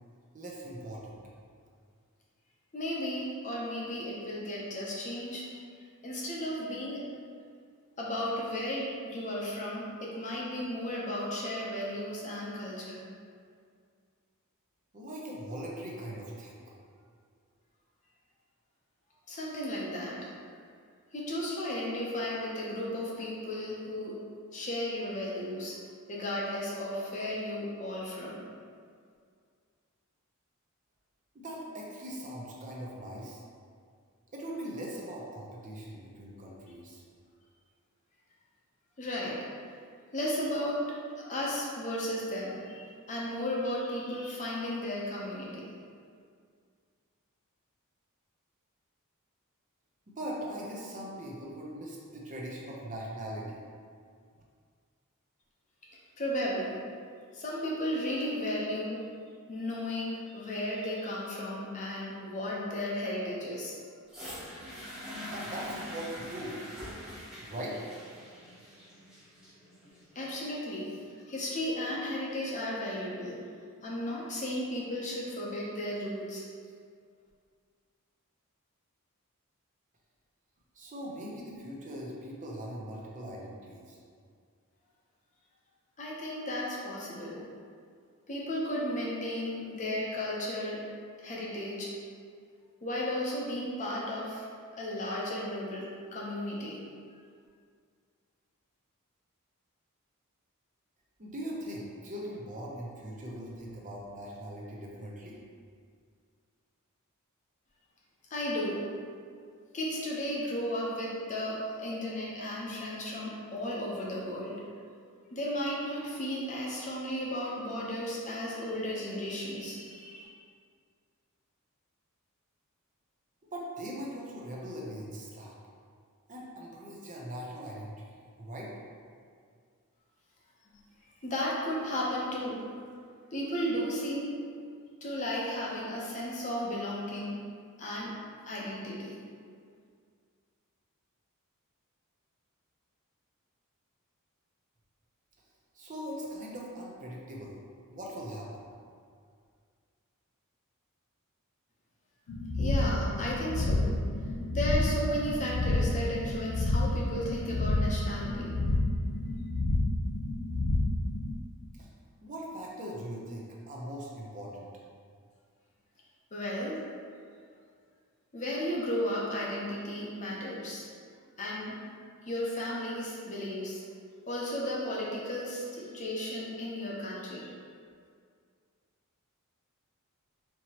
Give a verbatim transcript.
less important. Maybe, or maybe it will get just changed. Instead of being about where you are from, it might be more about shared values and culture. Like a voluntary kind of thing. Something like that. You choose to identify with a group of people who share your values, regardless of where you all from. That actually sounds kind of nice. It would be less about competition between countries. Right. Less about us versus them, and more about people finding their community. But I guess some people would miss the tradition of nationality. Probably. Some people really value knowing where they come from and what their heritage is. And that's important too, right? Absolutely. History and heritage are valuable. I'm not saying people should forget their roots. So maybe the future is people having multiple identities. I think that's possible. People could maintain their culture heritage while also being part of a larger global community. Do you think children born in future will think about nationality differently? I do. Kids today grow up with the internet and friends from all over the world. They might not feel as strongly about borders as older generations. But they might also rebel against that and embrace their national identity, right? That could happen too. People do seem to like having a sense of belonging and identity. So it's kind of unpredictable. What will happen? Yeah, I think so. There are so many factors that influence how people think about nationality. What factors do you think are most important? Well, where you grow up, identity matters, and your family's beliefs, also the political situation in your country.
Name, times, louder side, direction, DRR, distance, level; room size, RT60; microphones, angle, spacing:
voice 1, 0.3-1.2 14.9-16.6 31.3-33.4 34.3-37.0 50.2-53.6 65.3-66.6 67.4-67.8 80.7-84.0 101.2-105.4 123.5-125.5 126.3-128.1 128.4-128.7 145.7-147.6 147.9-148.7 161.7-161.9 162.2-164.7, equal, 35° right, -3 dB, 0.6 m, -40 dB
voice 2, 2.7-5.5 6.0-7.1 8.0-13.0 19.3-20.3 21.1-24.2 24.5-25.8 26.1-28.4 39.0-39.4 40.1-45.7 56.2-56.8 57.3-59.0 59.5-63.8 70.1-71.0 71.3-73.4 73.8-76.4 86.0-87.4 88.3-90.8 91.2-91.9 92.8-94.4 94.7-96.8 108.3-108.9 109.7-114.6 115.3-120.3 131.2-132.6 133.3-134.5 135.0-137.4 137.8-138.1 138.4-139.2 152.6-153.9 154.5-158.6 166.3-166.8 168.3-170.9 171.4-171.8 172.2-173.8 174.3-177.5, left 1 dB, 35° left, -4 dB, 0.7 m, -34 dB
sound 1, 64.1-72.1 72.9-73.0, equal, 5° right, 0.9 m, -44 dB
sound 2, 152.3-161.3, left 2 dB, 90° left, 0.4 m, -29 dB
4.5 x 2.9 x 2.9 m, 2.1 s
head